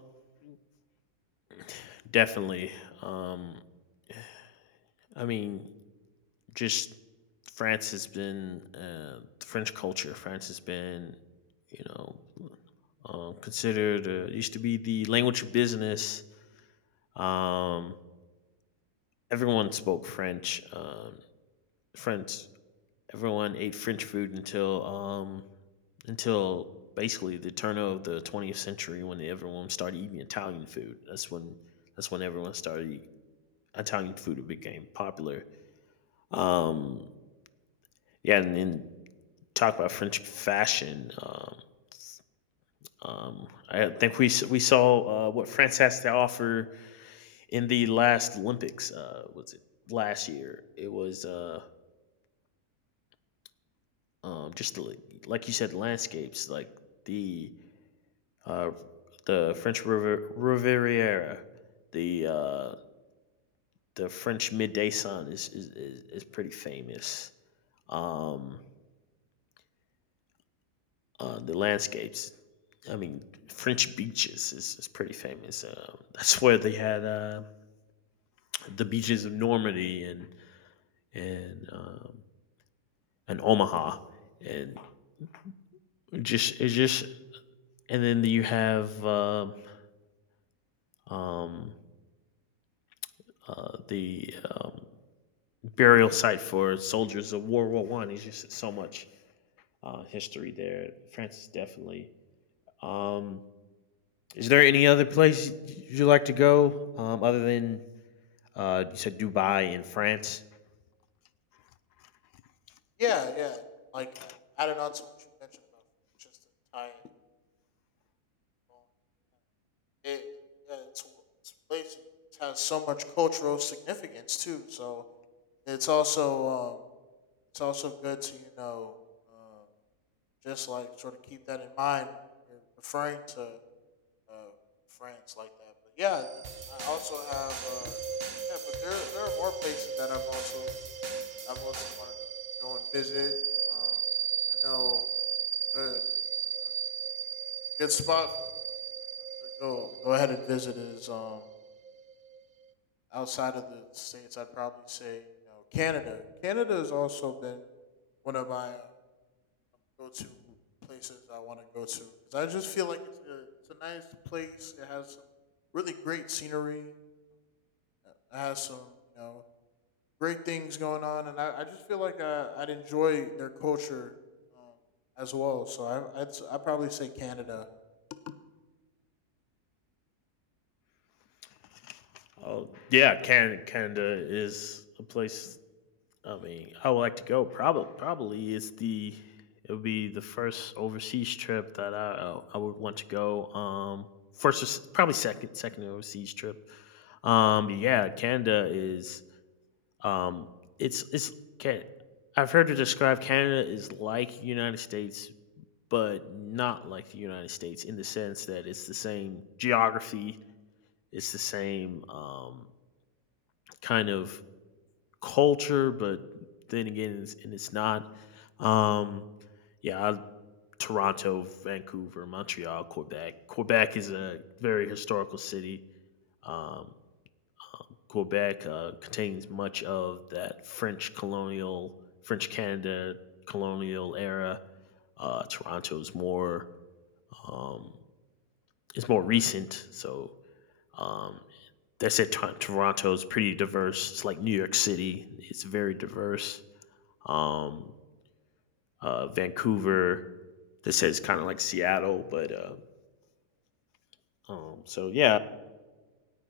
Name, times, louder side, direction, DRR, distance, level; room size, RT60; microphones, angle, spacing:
voice 1, 1.5-3.6 4.1-4.5 5.2-5.7 6.6-6.9 7.6-11.1 11.9-12.1 12.4-12.5 13.0-16.2 17.2-17.9 19.3-21.2 21.9-22.4 23.1-25.4 26.1-26.6 27.0-31.5 32.0-33.0 33.7-35.4 36.3-37.0 38.2-38.8 39.6-41.6 42.0-42.2 43.0-49.6 49.9-51.7 54.2-55.0 55.2-56.7 57.1-57.5 58.5-58.8 59.3-61.4 61.9-62.8 64.0-67.3 67.9-68.6 71.2-72.3 72.8-73.2 73.5-77.4 78.5-80.3 81.1-82.1 83.3-84.0 84.4-84.9 85.2-85.5 86.1-87.1 87.9-89.8 91.1-91.7 93.4-94.7 95.8-99.0 99.8-102.1 102.8-103.4 104.3-107.8 108.6-110.4 181.9-182.0 182.4-184.8 185.1-185.6 186.2-189.2 189.7-194.1 194.4-199.2 200.0-200.5 200.8-201.3 201.6-201.8 202.3-205.3 205.9-210.4 211.1-212.6 213.8-214.4 215.2-216.2 216.7-218.0 218.4-219.2 219.8-220.2 220.8-225.8 226.4-226.9 227.6-227.8 228.1-231.9 232.3-233.2 233.5-234.6 235.2-236.6 237.3-237.9 238.9-240.3 240.9-241.4 242.0-246.6 247.2-247.8 249.0-250.2 250.8-252.8 254.5-255.4, left 12 dB, 85° left, 18 dB, 1.2 m, -29 dB
voice 2, 113.0-113.6 113.9-115.1 116.2-116.3 116.7-117.0 120.0-120.3 120.7-121.0 121.7-122.0 122.4-125.0 125.7-126.8 127.5-128.9 129.3-129.7 130.4-132.1 132.5-133.6 134.3-134.5 135.0-138.0 138.5-140.7 141.5-142.1 142.6-143.3 143.7-144.0 144.6-145.0 145.7-146.0 147.8-148.3 149.6-151.5 153.1-157.6 158.2-158.9 160.0-160.3 160.9-163.0 163.2-163.5 163.8-164.0 164.3-165.2 165.7-166.9 168.3-168.9 169.2-169.4 170.2-174.1 174.6-174.7 175.2-177.7 178.3-178.4, left 9 dB, 65° left, 13 dB, 0.9 m, -33 dB
sound 1, 136.1-152.4, right 8 dB, 80° right, 0.4 m, -35 dB
sound 2, 136.4-142.1, right 5 dB, 40° right, 1.3 m, -43 dB
17.5 x 9.4 x 6.2 m, 1.2 s
omnidirectional pair, 1.7 m